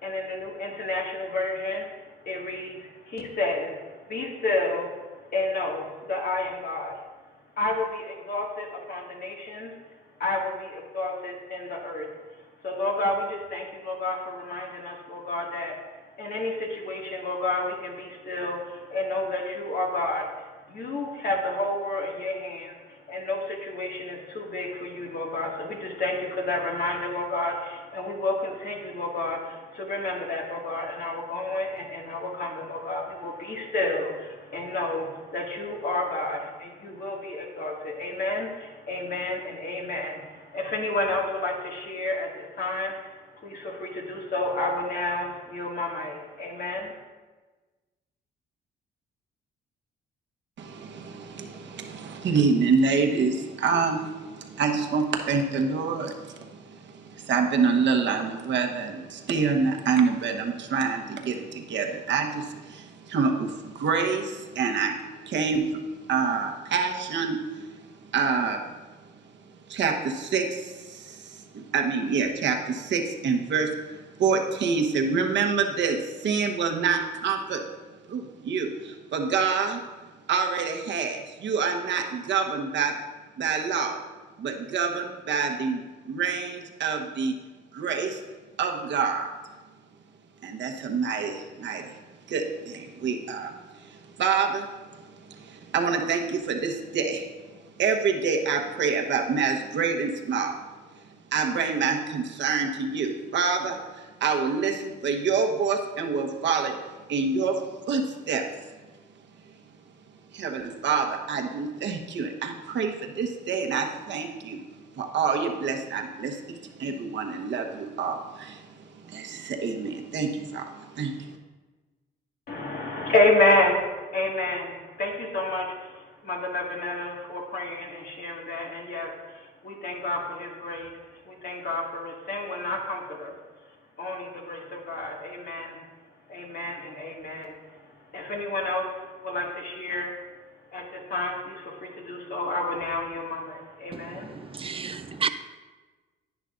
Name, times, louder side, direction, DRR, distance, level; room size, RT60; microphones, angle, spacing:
voice 1, 0.0-7.0 7.6-9.7 10.2-12.1 12.4-15.7 16.2-47.0 122.5-133.3 134.0-135.8 136.3-140.1 140.7-145.3, left 2 dB, 50° left, -1 dB, 2.2 m, -30 dB
voice 2, 50.6-64.9 65.3-67.9 68.1-68.6 69.7-73.7 74.1-77.6 78.1-79.8 80.3-83.0 83.4-84.0 84.4-87.3 87.7-88.2 88.6-89.3 90.4-92.0 92.3-94.7 95.2-97.3 97.8-100.6 101.3-106.8 107.1-107.6 107.9-108.4 110.3-114.6 115.0-121.3, right 5 dB, 65° right, 3 dB, 1.2 m, -27 dB
voice 3, 144.5-145.3, right 5 dB, 30° right, 10 dB, 0.6 m, -30 dB
10.5 x 10.0 x 2.6 m, 1.3 s
cardioid pair, 90°, 20 cm